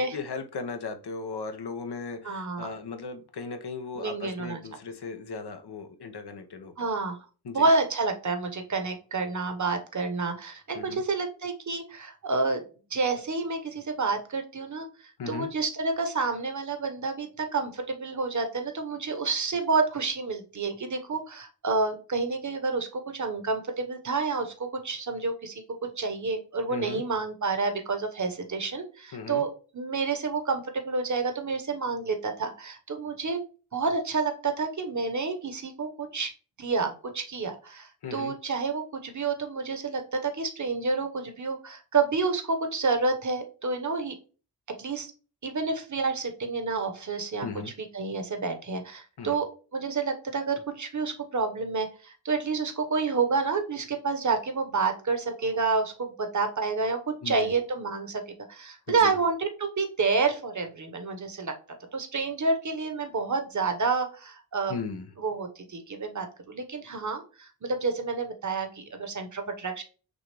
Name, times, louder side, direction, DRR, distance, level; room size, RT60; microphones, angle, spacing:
voice 1, 0.0-6.9 7.4-7.7 10.7-11.0 15.2-15.5 26.7-27.0 29.1-29.4 38.0-38.3 47.4-47.7 49.2-49.4 57.2-57.5 59.0-59.1 64.7-65.1, left 4 dB, 75° left, 6 dB, 0.9 m, -37 dB
voice 2, 2.2-2.7 4.0-4.6 6.8-7.2 7.5-12.6 12.9-14.9 15.3-25.6 26.0-29.5 29.7-33.4 33.7-36.3 36.6-44.1 44.8-45.1 45.4-47.5 47.8-58.2 58.5-61.5 61.9-64.8 65.2-69.8, right 4 dB, 45° right, 6 dB, 1.0 m, -29 dB
6.3 x 2.4 x 3.2 m, 0.36 s
wide cardioid pair, 115°, 39 cm